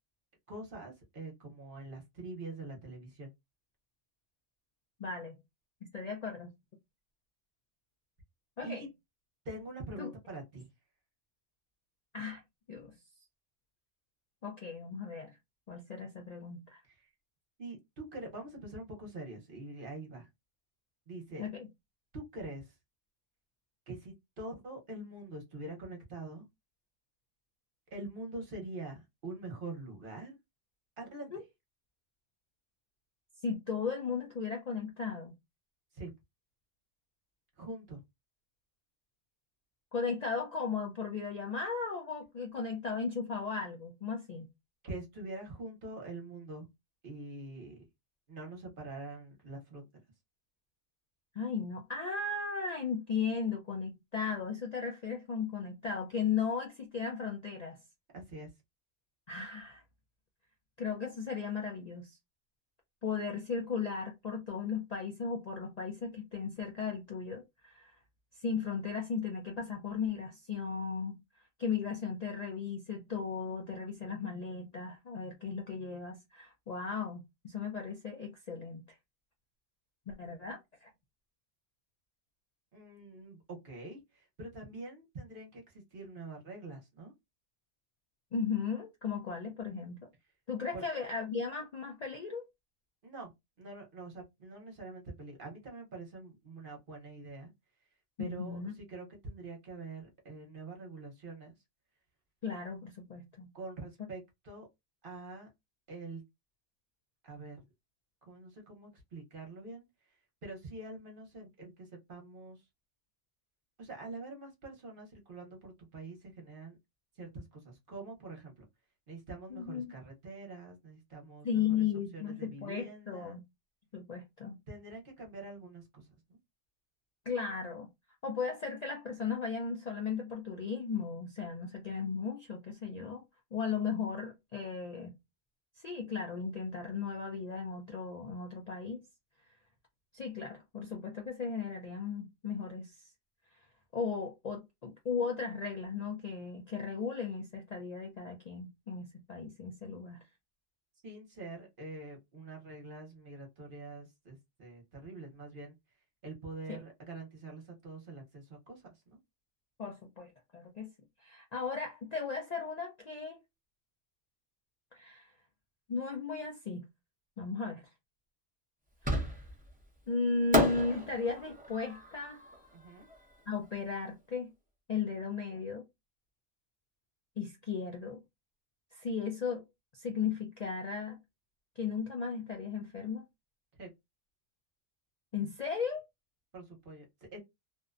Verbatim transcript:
cosas eh, como en las trivias de la televisión. Vale, estoy de acuerdo. Ok, Y tengo una pregunta tú. para ti. Ay, Dios. Ok, vamos a ver. ¿Cuál será esa pregunta? Si tú crees, vamos a empezar un poco serios y ahí va. Dice, Ok. ¿tú crees que si todo el mundo estuviera conectado, el mundo sería un mejor lugar? Adelante. Si todo el mundo estuviera conectado. Sí, junto. ¿Conectado como por videollamada o por- conectado enchufado a algo? ¿Cómo así? Que estuviera junto el mundo y no nos separaran las fronteras. Ay, no. Ah, entiendo, conectado. ¿Eso te refieres con conectado? Que no existieran fronteras. Así es. Ah, creo que eso sería maravilloso. Poder circular por todos los países o por los países que estén cerca del tuyo, sin fronteras, sin tener que pasar por migración, que migración te revise todo, te revise las maletas, a ver qué es lo que llevas. Wow, eso me parece excelente, ¿verdad? Mm, ok, pero también tendrían que existir nuevas reglas, ¿no? Ujú, ¿como cuáles, por ejemplo? ¿Tú crees que Por, había, había más, más peligro? no, no, no, no, o sea, no necesariamente peligro. A mí también me parece una buena idea, pero Ujú, sí creo que tendría que haber eh, nuevas regulaciones claro, por supuesto. con Por- respecto a el, a ver, como, no sé cómo explicarlo bien, pero sí al menos el, el que sepamos, o sea, al haber más personas circulando por tu país se generan ciertas cosas, como por ejemplo, necesitamos mejores Ujú. carreteras, necesitamos mejores Sí, por opciones de vivienda, supuesto, por supuesto. tendrían que cambiar algunas cosas, ¿no? Claro. O puede ser que las personas vayan solamente por turismo, o sea, no se queden mucho, qué sé yo. O a lo mejor, eh, sí, claro, intentar nueva vida en otro, en otro país. Sí, claro, por supuesto que se generarían mejores o, o- u otras reglas, ¿no? Que, que regulen esa estadía de cada quien en ese país, en ese lugar. Sin ser eh, unas reglas migratorias este, terribles, más bien el Sí. poder garantizarles a todos el acceso a cosas, ¿no? Por supuesto, claro que sí. Ahora te voy a hacer una que no es muy así. Vamos a ver. Mm, ¿estarías dispuesta Ujú. a operarte el dedo medio izquierdo si eso significara que nunca más estarías enferma? Sí, ¿En serio? por supuesto.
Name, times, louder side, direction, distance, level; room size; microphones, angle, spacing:
voice 1, 0.5-3.3 8.6-8.9 9.4-10.7 16.9-17.1 17.6-20.3 21.1-21.5 22.1-22.7 23.9-26.5 27.9-30.4 31.0-31.3 35.9-36.1 37.6-38.0 44.8-46.7 47.0-47.8 48.3-49.9 58.1-58.5 82.7-87.1 90.7-90.8 93.0-93.3 93.6-97.5 98.2-101.5 103.5-104.7 105.0-105.5 105.9-106.2 107.2-107.6 108.3-109.9 110.4-112.6 113.8-116.8 117.2-118.5 119.1-121.9 122.1-123.4 124.7-126.4 151.0-155.7 156.2-159.2 172.7-173.1 183.8-183.9 186.5-187.0 187.3-187.4, right 2 dB, 50° right, 1.0 m, -45 dB
voice 2, 5.0-5.4 5.9-6.5 8.6-8.8 10.0-10.1 12.1-12.4 12.7-13.0 14.4-15.4 15.7-16.8 21.4-21.7 31.3-31.4 33.4-35.3 39.9-44.5 51.3-57.8 59.3-59.8 60.8-62.2 63.0-68.0 68.4-71.2 71.6-78.8 80.1-80.9 88.3-90.0 90.5-92.4 98.2-98.7 102.4-103.5 119.5-119.9 121.4-123.4 123.9-124.6 127.3-127.9 128.2-133.2 133.5-135.2 135.8-139.0 140.1-143.1 143.9-150.2 156.7-156.8 159.8-160.9 161.2-163.4 164.9-165.3 165.9-166.9 167.4-167.8 169.2-169.3 170.1-172.4 173.5-174.5 174.9-175.8 177.4-178.2 178.9-179.7 179.9-181.2 181.8-183.3 185.3-186.0, left 5 dB, 55° left, 0.5 m, -36 dB
Fireworks, 169.0-169.7 170.5-173.6, left 1 dB, 10° right, 0.4 m, -33 dB
2.6 x 2.1 x 2.4 m
omnidirectional pair, 1.2 m